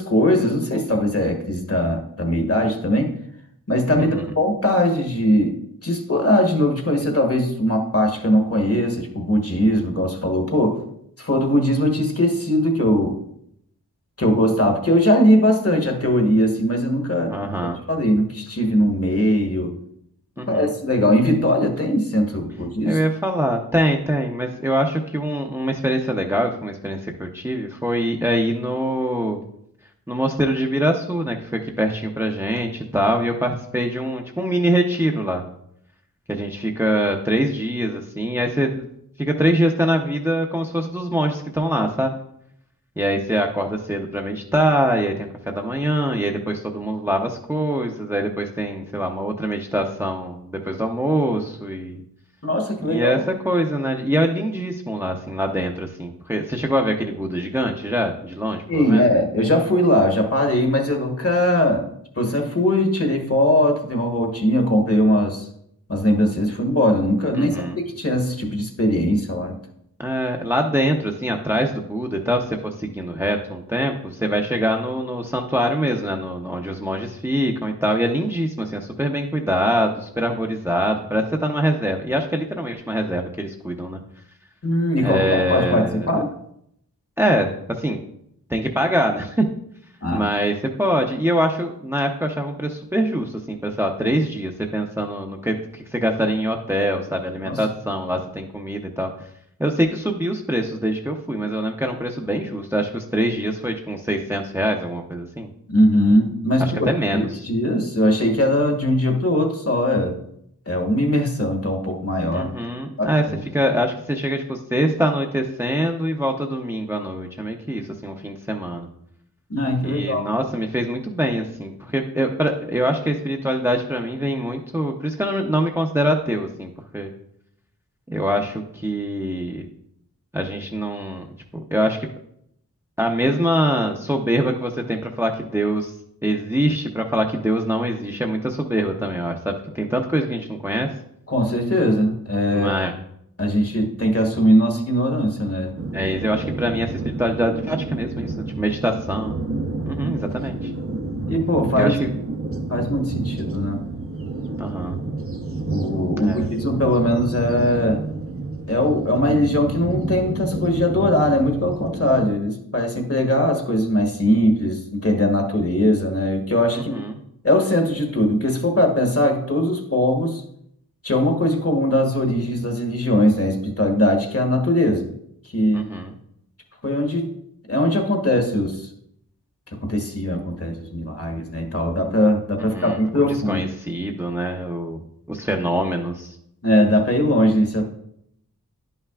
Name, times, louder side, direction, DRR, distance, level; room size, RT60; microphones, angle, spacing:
voice 1, 0.0-3.1 3.7-5.6 5.8-10.8 11.2-13.2 14.2-17.3 17.9-19.7 20.5-23.0 52.4-53.3 58.7-61.8 62.2-65.5 65.9-69.6 84.6-86.3 90.0-90.2 97.4-97.6 105.7-110.2 110.7-112.5 113.0-113.4 119.5-120.3 141.3-142.7 143.4-145.7 151.3-152.0 152.7-153.8 155.7-158.0 158.7-167.0 167.4-170.4 171.0-175.1 175.5-175.8 176.8-177.3 177.7-178.9 179.8-183.6 186.6-187.8, left 1 dB, 40° left, 3 dB, 1.2 m, -20 dB
voice 2, 17.3-17.8 20.4-20.7 22.8-29.4 30.1-35.4 36.3-38.9 39.2-42.1 43.0-52.0 52.8-59.0 67.3-67.8 70.0-84.0 85.0-86.1 87.2-88.0 88.5-89.5 90.1-99.1 99.6-105.5 106.6-107.5 112.3-113.2 113.5-118.9 119.8-127.1 128.1-129.7 130.3-131.2 131.5-132.1 133.0-135.9 136.2-140.9 142.5-142.9 145.9-149.4 149.9-150.7 151.8-152.1 154.6-155.0 156.2-156.5 166.7-167.1 175.7-176.1 182.7-185.0 185.3-186.3, equal, 5° right, 2 dB, 0.7 m, -24 dB
sound 1, 145.8-162.3, right 3 dB, 40° right, 0.7 m, -29 dB
10.5 x 5.7 x 2.4 m, 0.72 s
wide cardioid pair, 45°, 36 cm